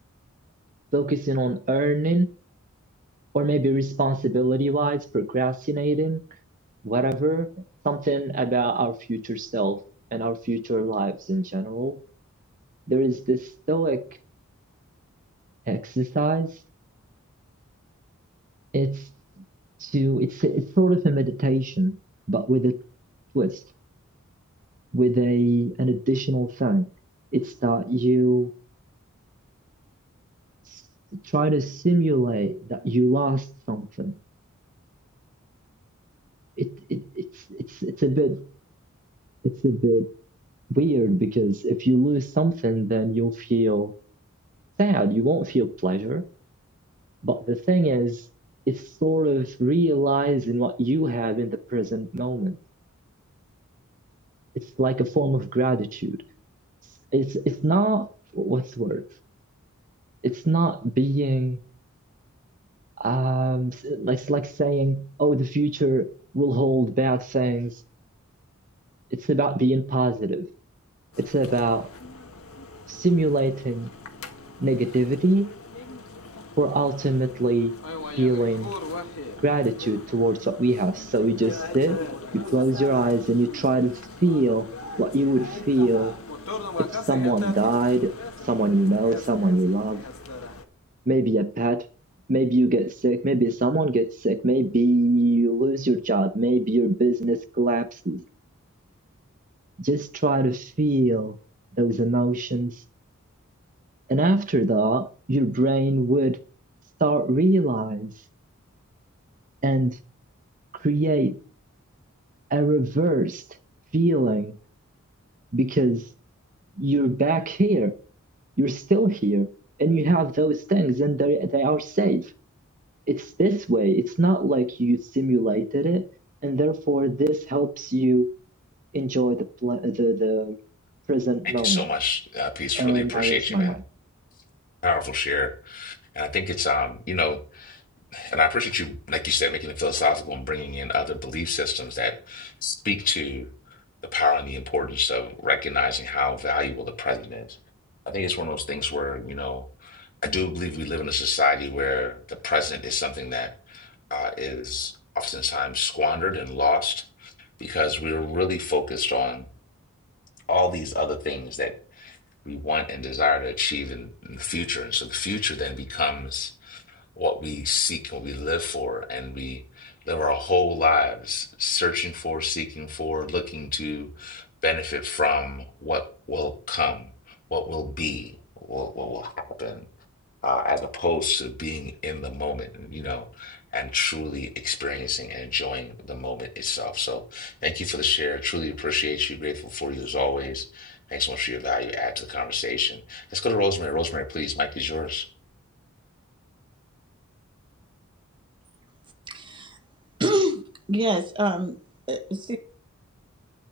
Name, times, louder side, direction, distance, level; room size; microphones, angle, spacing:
voice 1, 0.9-2.3 3.3-6.2 6.8-7.5 7.8-9.8 10.1-12.0 12.9-14.0 15.7-16.6 18.7-19.1 19.8-22.0 22.3-22.8 23.3-23.6 24.9-26.9 27.3-28.5 30.7-30.8 31.1-34.2 36.6-38.5 39.6-40.1 40.7-43.9 44.8-46.2 47.2-48.2 48.7-52.6 54.8-56.2 57.1-58.1 58.3-59.0 60.2-61.6 63.0-66.1 66.3-67.7 69.1-70.5 71.2-71.9 72.9-73.9 74.6-75.5 76.6-77.7 78.2-78.7 79.4-82.1 82.3-84.7 85.0-86.1 86.8-88.1 88.4-90.0 91.1-91.8 92.3-98.2 99.8-101.4 101.8-102.7 104.1-106.4 107.0-108.1 109.6-110.0 110.8-111.4 112.5-113.4 113.9-114.6 115.5-116.0 116.8-117.9 118.6-119.5 119.8-122.3 123.1-126.0 126.4-128.3 128.9-130.6 131.1-131.9 132.8-133.8, right 2 dB, 40° right, 0.9 m, -23 dB
sound 1, 71.1-90.6, left 3 dB, 85° left, 1.8 m, -37 dB
voice 2, 131.4-133.7 134.8-137.8 138.1-143.5 144.1-147.5 148.1-152.2 152.4-157.3 157.6-159.4 160.5-161.7 162.0-162.2 162.5-166.8 167.2-176.0 176.3-177.1 177.5-178.3 178.7-179.3 179.6-179.8 180.4-195.3, left 3 dB, 40° left, 2.1 m, -27 dB
voice 3, 199.3-199.7 200.2-200.6 200.9-201.8 202.1-202.6, equal, 25° right, 1.5 m, -25 dB
12.5 x 5.5 x 8.2 m
head